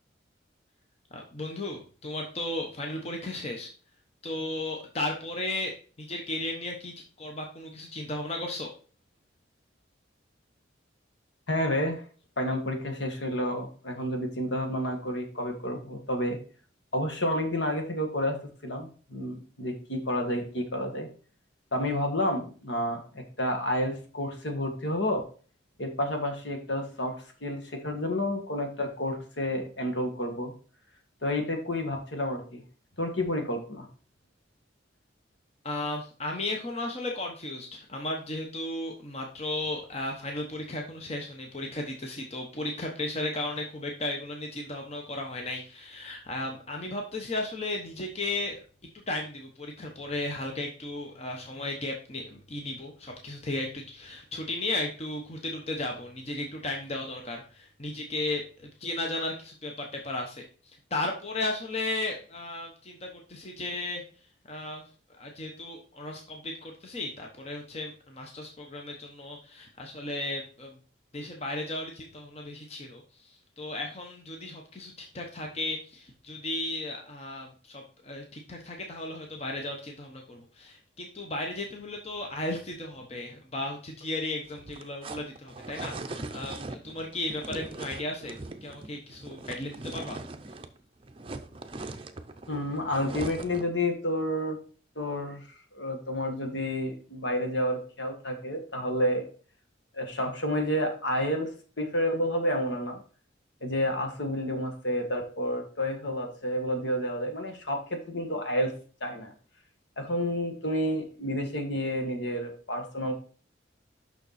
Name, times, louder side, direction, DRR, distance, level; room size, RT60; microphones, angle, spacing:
voice 1, 1.1-3.7 4.2-5.7 6.0-8.7 35.6-48.6 48.9-64.0 64.5-64.8 65.2-70.8 71.1-90.2, left 2 dB, 35° left, 2 dB, 1.0 m, -35 dB
voice 2, 11.5-12.0 12.4-16.4 16.9-18.4 18.6-21.1 21.7-25.2 25.8-27.1 27.4-30.5 31.2-32.6 33.0-33.9 92.5-94.6 95.0-95.4 95.7-99.3 99.9-101.5 101.8-103.0 103.6-108.7 109.0-109.3 110.0-113.1, left 1 dB, 70° left, 4 dB, 1.8 m, -30 dB
sound 1, 84.4-90.8 91.0-93.8, right 2 dB, 30° right, 0.6 m, -40 dB
6.7 x 5.9 x 4.2 m, 0.39 s
head